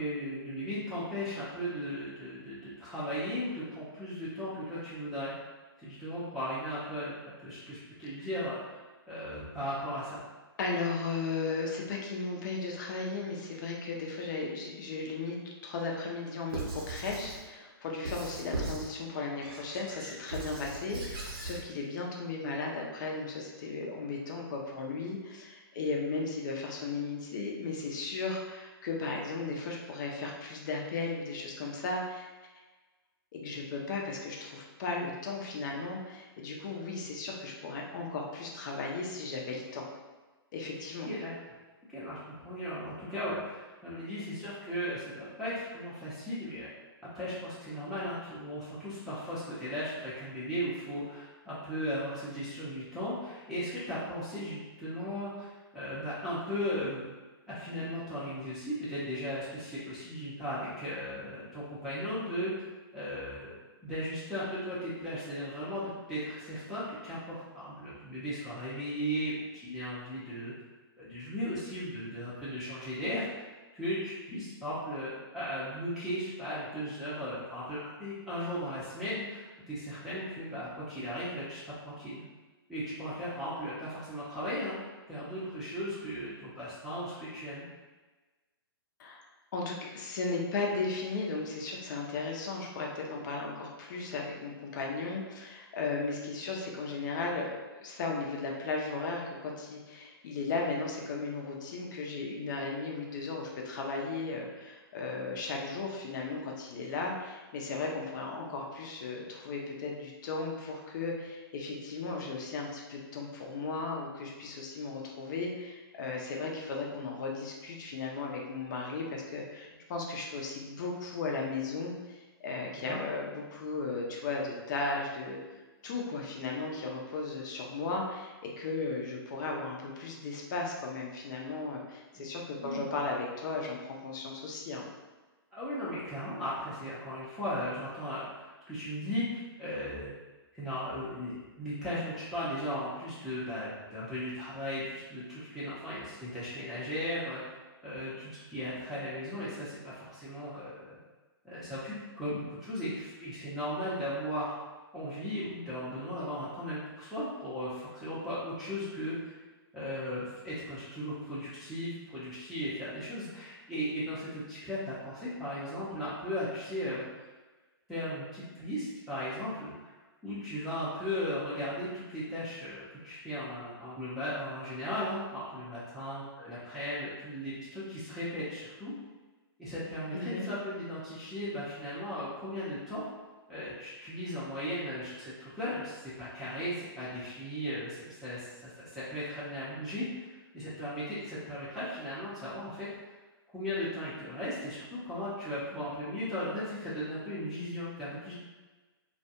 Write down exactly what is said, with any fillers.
une limite t'empêche un peu de, de, de, de travailler ou te prend plus de temps que toi tu voudrais? C'est justement pour arriver un peu à, un peu ce que je peux te dire euh, par rapport à ça. Alors, heu, c'est pas qu'il m'empêche de travailler, mais c'est vrai que des fois j'avais j'ai je l'ai mis trois après-midi en micro-crèche pour lui faire aussi la transition pour l'année prochaine. Ça s'est très bien passé, sauf qu'il est bien tombé malade après, donc ça c'était embêtant quoi pour lui et heu, même s'il doit faire son immunité. Mais c'est sûr que, par exemple, des fois je pourrais faire plus d'appels ou des choses comme ça et que je peux pas parce que je trouve pas le temps finalement et du coup, oui, c'est sûr que je pourrais encore plus travailler si j'avais le temps. Effectivement. OK, d'accord. OK, alors je comprends mieux. En tout cas, ouais, comme je dit, c'est sûr que ça doit pas être toujours facile, mais heu, après je pense que c'est normal, hein, tout on ressent tous parfois ce côté-là, surtout avec un bébé où il faut un peu avoir cette gestion du temps. Et est-ce que tu as pensé justement, heu, bah, un peu, heu, à finalement t'organiser aussi? Peut-être déjà, est-ce que c'est possible d'une part avec, heu, ton compagnon de, heu, d'ajuster un peu toi tes plages? C'est-à-dire vraiment de d'être certain que qu'importe, par exemple, que le bébé soit réveillé ou qu'il ait envie de, bah, de jouer aussi ou de de un peu de changer d'air, que tu puisses par exemple, heu, à bloquer, je sais pas deux heures, heu, par exemple, et un jour dans la semaine où tu es certaine que, bah, quoi qu'il arrive, tu seras tranquille. Et tu pourras faire par exemple, pas forcément travailler, hein, faire d'autres choses que ton passe-temps ou ce que tu aimes. En tout cas, ce n'est pas défini, donc c'est sûr que c'est intéressant. Je pourrais peut-être en parler encore plus avec mon compagnon, heu, mais ce qui est sûr, c'est qu'en général, heu, ça au niveau de la plage horaire que quand il il est là, maintenant c'est comme une routine que j'ai une heure et demie ou deux heures où je peux travailler, heu heu, chaque jour finalement quand il est là. Mais c'est vrai qu'on pourrait encore plus, heu, trouver peut-être du temps pour qu'effectivement j'ai aussi un petit peu de temps pour moi ou que je puisse aussi me retrouver. Heu, c'est vrai qu'il faudrait qu'on en rediscute finalement avec mon mari parce que je pense que je fais aussi beaucoup à la maison, heu, qu'il y D'accord? a, heu, beaucoup, heu, tu vois, de tâches, de tout quoi finalement qui repose sur moi et que, heu, je pourrais avoir un peu plus d'espace quand même finalement, heu, c'est sûr que quand j'en Mmh. parle avec toi, j'en prends conscience aussi, hein. Ah oui, non, mais clairement, après c'est encore une fois, heu, j'entends, heu, ce que tu me dis, heu, c'est nor heu, les les tâches dont tu parles déjà en plus de, bah, d'un peu du travail, plus de t'occuper d'enfants, il y a aussi les tâches ménagères, heu heu, tout ce qui est attrait à la maison et ça, c'est pas forcément, heu heu, ça occupe comme beaucoup de choses et et c'est normal d'avoir envie ou d'avoir besoin d'avoir un temps même pour soi, pour, heu, forcément pas autre chose que, heu, f être toujours productif, productive et faire des choses. Et et dans cette optique-là, tu as pensé, par exemple, un peu à, tu sais, hem, faire une petite liste, par exemple, où tu vas un peu, heu, regarder toutes les tâches, heu, que tu fais en en global, en général, hein, par exemple le matin, heu, l'après, tous les petits trucs qui se répètent surtout et ça te permettrait, tu sais, Mmh. un peu d'identifier, bah, finalement, heu, combien de temps, heu, tu utilises en moyenne, heu, sur cette truc-là, même si c'est pas carré, c'est pas défini, heu, c'est ça ça ça ça peut être amené à bouger et ça te permettait ça te permettra finalement de savoir, en fait, combien de temps il te reste et surtout comment tu vas pouvoir un peu mieux t'orienter, tu sais, ça donne un peu une vision, tu un peu plus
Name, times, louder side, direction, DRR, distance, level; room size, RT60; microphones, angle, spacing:
voice 1, 0.0-5.3 5.8-8.6 9.1-10.2 41.1-41.3 41.9-46.7 47.1-57.1 57.5-62.5 62.9-63.5 63.8-70.5 71.0-73.5 73.7-82.2 82.7-84.8 85.1-87.7 122.9-123.0 132.1-132.8 135.5-140.1 140.5-147.4 147.8-151.0 151.4-154.6 154.9-159.3 159.7-167.0 167.9-169.9 170.2-178.9 179.6-183.0 183.5-192.9 193.5-198.3, equal, ahead, -12 dB, 0.6 m, -37 dB
voice 2, 10.6-32.3 33.3-39.8 40.5-41.1 89.0-89.2 89.5-125.4 125.8-134.8 180.1-180.5, left 3 dB, 50° left, -1 dB, 0.6 m, -36 dB
Squeak / Writing, 16.5-17.4 18.1-18.9 19.4-21.6, right 2 dB, 70° right, 0.8 m, -38 dB
2.4 x 2.2 x 2.8 m, 1.2 s
figure-of-eight pair, 125°, 13 cm